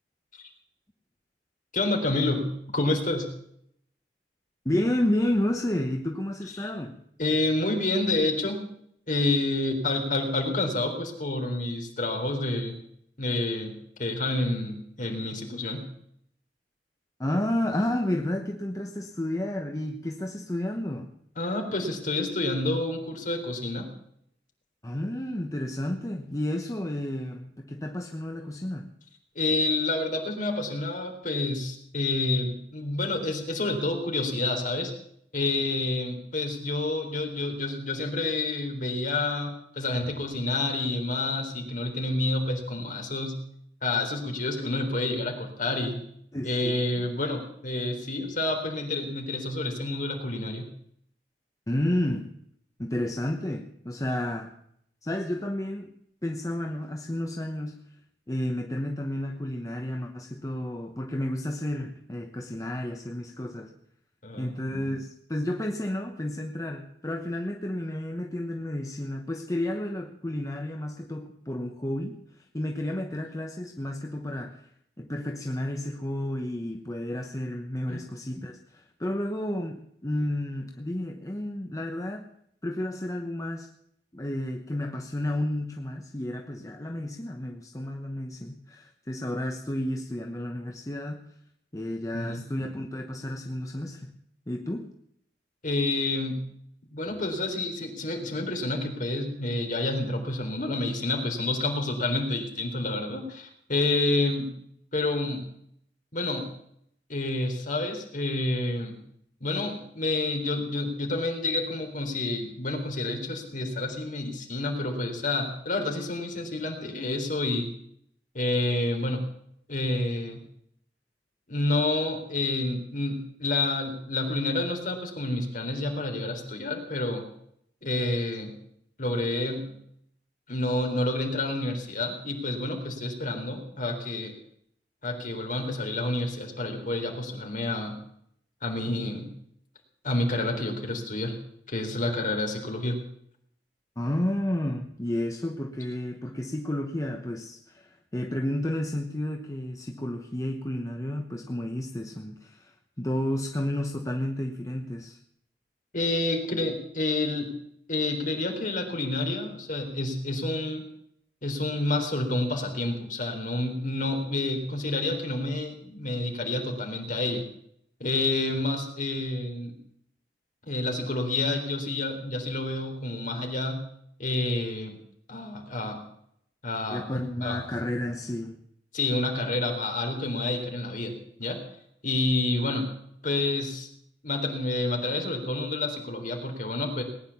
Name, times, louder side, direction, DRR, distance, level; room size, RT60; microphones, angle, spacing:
voice 1, 1.7-3.3 6.6-6.7 7.2-8.6 9.1-12.8 13.2-15.9 21.4-23.9 29.4-34.9 35.3-43.4 43.8-46.0 46.4-50.7 64.2-64.6 77.9-78.0 92.1-92.5 95.6-96.5 96.9-104.5 104.9-105.5 106.1-106.5 107.1-109.0 109.4-117.7 118.3-119.3 119.7-120.4 121.5-127.3 127.8-128.5 129.0-129.8 130.5-134.4 135.0-138.0 138.6-139.3 140.0-141.4 141.7-143.0 155.9-157.5 157.9-160.9 161.4-167.4 168.0-169.7 170.7-173.9 174.2-175.0 175.3-176.0 176.6-177.6 178.9-181.6 182.0-183.0 183.2-183.9 184.2-187.0, left 2 dB, 50° left, 3 dB, 3.7 m, -29 dB
voice 2, 4.6-7.0 17.2-21.1 24.8-28.9 46.3-47.1 51.7-52.3 52.8-54.5 55.0-55.9 56.2-57.8 58.3-63.7 64.4-72.2 72.5-74.7 75.0-82.3 82.6-83.7 84.1-91.3 91.7-94.2 94.5-94.9 144.0-155.2 176.9-178.6, left 1 dB, 20° left, 3 dB, 1.0 m, -31 dB
19.0 x 9.9 x 7.2 m, 0.70 s
head